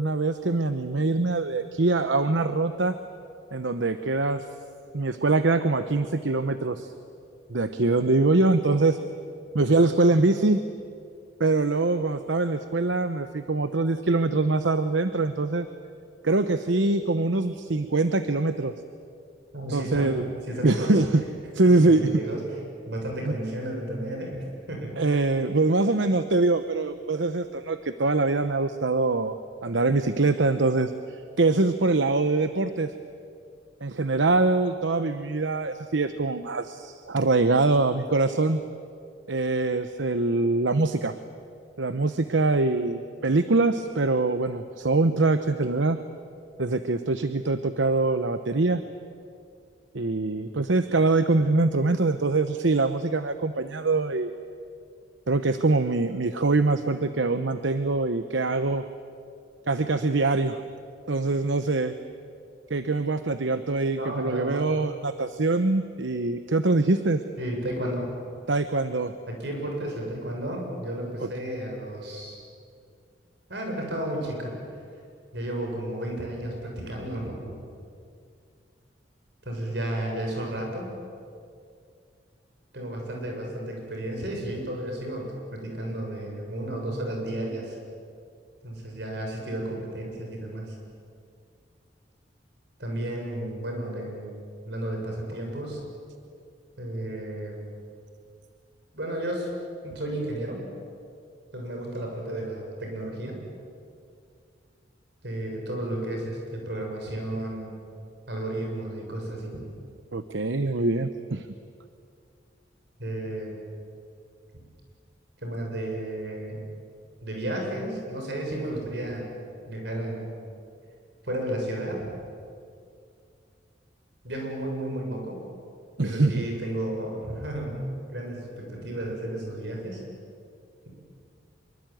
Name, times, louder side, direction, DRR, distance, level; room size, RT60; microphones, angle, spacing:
voice 1, 0.0-3.0 3.5-4.4 4.9-6.9 7.5-9.0 9.5-10.6 11.4-15.7 16.2-18.7 19.7-20.2 20.6-21.2 21.6-22.1 23.3-23.4 25.0-32.9 33.8-38.6 39.3-41.1 41.8-46.0 46.6-48.8 49.9-54.3 55.3-58.9 59.7-60.6 61.1-61.9 62.7-67.2 68.5-69.1 110.1-111.5 126.0-126.4, right 3 dB, 80° right, 10 dB, 0.9 m, -23 dB
voice 2, 19.5-20.2 20.5-21.0 21.6-22.4 22.9-24.4 24.7-25.0 64.0-64.7 67.4-68.1 69.3-72.4 73.5-74.5 75.3-77.6 79.4-80.9 82.7-87.8 88.6-90.8 92.8-94.3 94.6-95.8 96.8-97.6 98.9-99.5 99.8-100.6 101.5-103.4 105.2-107.7 108.3-109.7 113.0-113.5 115.4-116.6 117.2-119.3 119.7-120.3 121.2-122.0 124.2-125.4 126.0-127.9 128.1-130.0, right 1 dB, 65° right, 1 dB, 7.3 m, -32 dB
25.5 x 23.5 x 9.3 m, 2.3 s
head